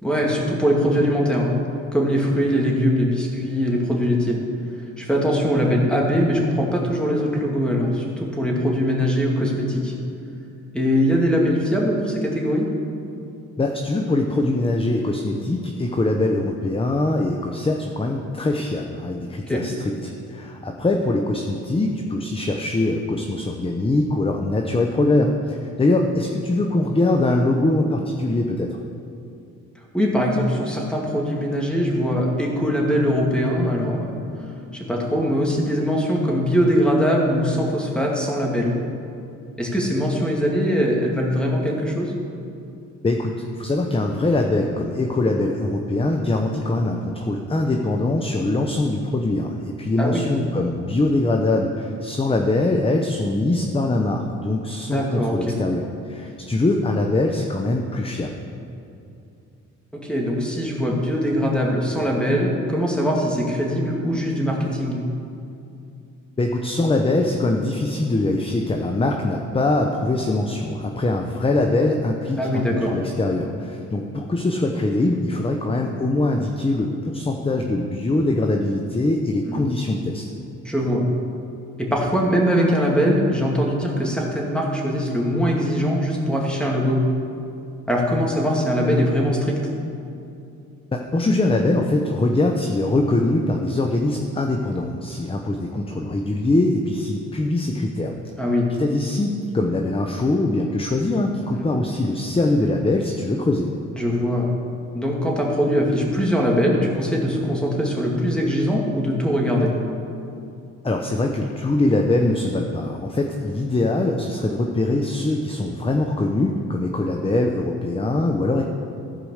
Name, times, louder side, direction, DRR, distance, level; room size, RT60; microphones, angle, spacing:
voice 1, 0.0-1.5 1.9-4.4 5.0-9.9 10.7-12.7 19.5-19.6 29.9-34.2 34.7-38.8 39.6-42.1 50.0-50.3 54.9-55.6 60.0-65.0 72.4-73.0 79.5-79.7 80.6-81.0 81.8-87.0 87.9-89.6 98.4-98.7 101.7-101.8 103.9-104.5 104.9-109.7, equal, 5° left, -2 dB, 2.4 m, -21 dB
voice 2, 13.6-28.8 43.0-58.4 66.4-80.2 90.9-98.1 98.8-103.7 110.8-118.6, left 2 dB, 20° left, 2 dB, 0.8 m, -22 dB
15.0 x 5.0 x 6.5 m, 2.6 s
cardioid pair, 90°, 30 cm